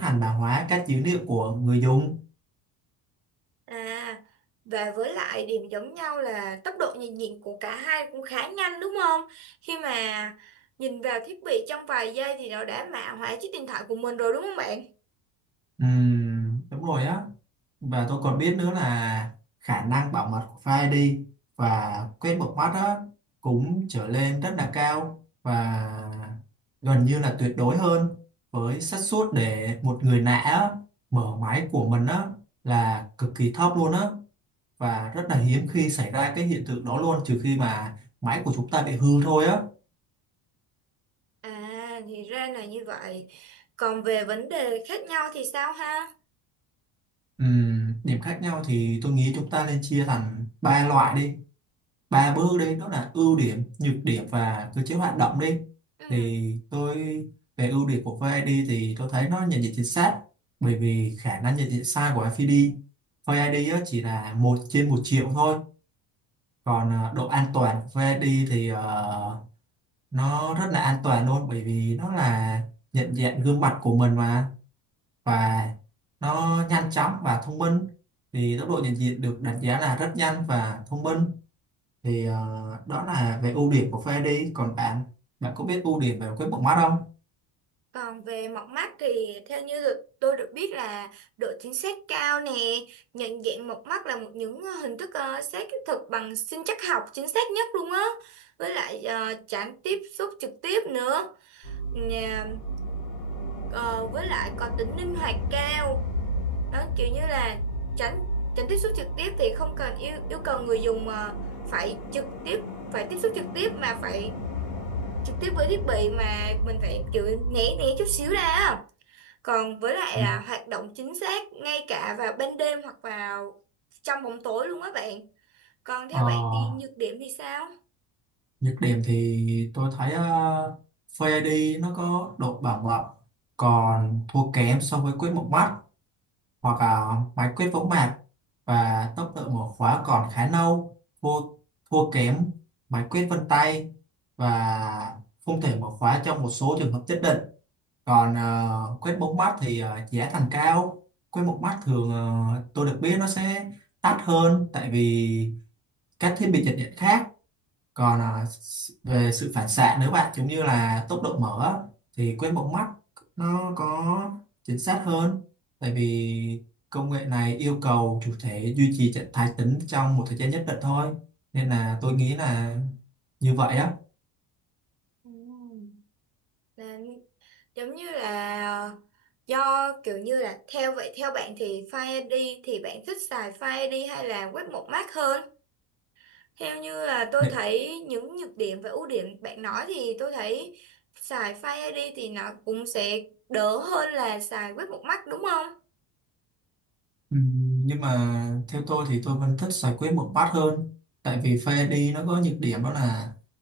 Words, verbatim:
thành mã hóa các dữ liệu của người dùng. À, và với lại điểm giống nhau là tốc độ nhìn nhìn của cả hai cũng khá nhanh đúng không? Khi mà nhìn vào thiết bị trong vài giây thì nó đã mã hóa chiếc điện thoại của mình rồi đúng không bạn? Ừm, đúng rồi á. Và tôi còn biết nữa là khả năng bảo mật của Face ai đi và quét một mắt á cũng trở lên rất là cao và gần như là tuyệt đối hơn, với xác suất để một người lạ á, mở máy của mình á là cực kỳ thấp luôn á, và rất là hiếm khi xảy ra cái hiện tượng đó luôn, trừ khi mà máy của chúng ta bị hư thôi á. À, thì ra là như vậy. Còn về vấn đề khác nhau thì sao ha? Ừm, điểm khác nhau thì tôi nghĩ chúng ta nên chia thành ba loại đi, ba bước đi, đó là ưu điểm, nhược điểm và cơ chế hoạt động đi. Ừ. Thì tôi về ưu điểm của Face ai đi thì tôi thấy nó nhận diện chính xác, bởi vì khả năng nhận diện sai của Face ai đi Face ai đi á, chỉ là một trên một triệu thôi. Còn à, độ an toàn của Face ai đi thì ờ, nó rất là an toàn luôn, bởi vì nó là nhận diện gương mặt của mình mà, và nó nhanh chóng và thông minh. Thì tốc độ nhận diện được đánh giá là rất nhanh và thông minh. Thì ờ, đó là về ưu điểm của Face ai đi. Còn bạn bạn có biết ưu điểm về quét một mắt không? Còn về mặt mắt thì theo như được, tôi được biết là độ chính xác cao nè, nhận dạng một mắt là một những ờ, hình thức ờ, xác thực bằng sinh trắc học chính xác nhất luôn á. Với lại ờ, tránh tiếp xúc trực tiếp nữa. Nhà, ờ, với lại có tính linh hoạt cao. Đó, kiểu như là tránh tránh tiếp xúc trực tiếp thì không cần yêu yêu cầu người dùng mà phải trực tiếp phải tiếp xúc trực tiếp mà phải trực tiếp với thiết bị, mà mình phải kiểu né né chút xíu ra á. Còn với lại Ừ. là hoạt động chính xác ngay cả vào ban đêm hoặc vào trong bóng tối luôn á bạn. Còn theo bạn thì Ờ, nhược điểm thì sao? nhược điểm thì tôi thấy uh, Face ai đi nó có độ bảo mật còn thua kém so với quét một mắt, hoặc là máy quét võng mạc, và tốc độ mở khóa còn khá lâu, thua thua kém máy quét vân tay, và không thể mở khóa trong một số trường hợp nhất định. Còn ờ, quét mống mắt thì ờ, giá thành cao. Quét một mắt thường ờ, tôi được biết nó sẽ đắt hơn, tại vì các thiết bị nhận diện khác. Còn ờ, s- về sự phản xạ, nếu bạn giống như là tốc độ mở á, thì quét một mắt nó có chính xác hơn, tại vì công nghệ này yêu cầu chủ thể duy trì trạng thái tĩnh trong một thời gian nhất định thôi, nên là tôi nghĩ là như vậy á. Ừm, là giống như là do kiểu như là theo vậy theo bạn thì Fire ai đi thì bạn thích xài Fire ai đi hay là web một mác hơn? Theo như là tôi thấy những nhược điểm và ưu điểm bạn nói thì tôi thấy xài Fire ai đi thì nó cũng sẽ đỡ hơn là xài web một mắt đúng không? Ừ, nhưng mà theo tôi thì tôi vẫn thích giải quyết một phát hơn, tại vì Face ai đi nó có nhược điểm đó là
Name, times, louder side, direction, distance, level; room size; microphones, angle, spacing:
voice 1, 0.0-2.2 15.8-17.3 17.8-19.3 19.6-21.2 21.6-23.1 23.4-25.2 25.4-26.4 26.8-28.2 28.5-30.8 31.1-32.4 32.6-34.2 34.8-37.9 38.2-39.7 47.4-51.4 52.1-55.7 56.1-57.3 57.6-60.2 60.6-62.8 63.3-65.6 66.7-69.4 70.1-72.7 72.9-74.5 75.3-75.7 76.2-77.9 78.3-81.3 82.0-85.1 85.4-87.1 120.2-120.3 126.1-126.8 128.6-130.8 131.2-133.1 133.6-135.8 136.6-138.2 138.7-140.9 141.2-141.5 141.9-142.5 142.9-143.9 144.4-145.2 145.5-147.5 148.1-150.9 151.3-153.8 154.0-155.6 156.2-157.3 158.0-161.9 162.2-162.9 163.4-164.4 164.7-165.4 165.8-166.6 166.9-171.2 171.5-173.0 173.4-174.0 187.4-187.5 197.3-200.9 201.2-203.3, right 2 dB, 10° right, 0.4 m, -24 dB
voice 2, 3.7-4.2 4.7-10.5 10.8-14.9 41.4-46.1 56.0-56.4 87.9-102.6 103.7-106.0 106.7-107.6 108.0-108.3 108.6-112.7 112.9-114.3 115.2-118.9 119.1-123.5 124.0-125.2 125.9-127.8 175.2-176.0 176.8-177.2 177.8-179.0 179.5-185.5 186.2-190.9 191.2-195.8, right 8 dB, 60° right, 0.7 m, -30 dB
sound 1, 101.6-118.8, equal, 65° left, 1.4 m, -31 dB
2.7 x 2.6 x 2.7 m
cardioid pair, 160°, 44 cm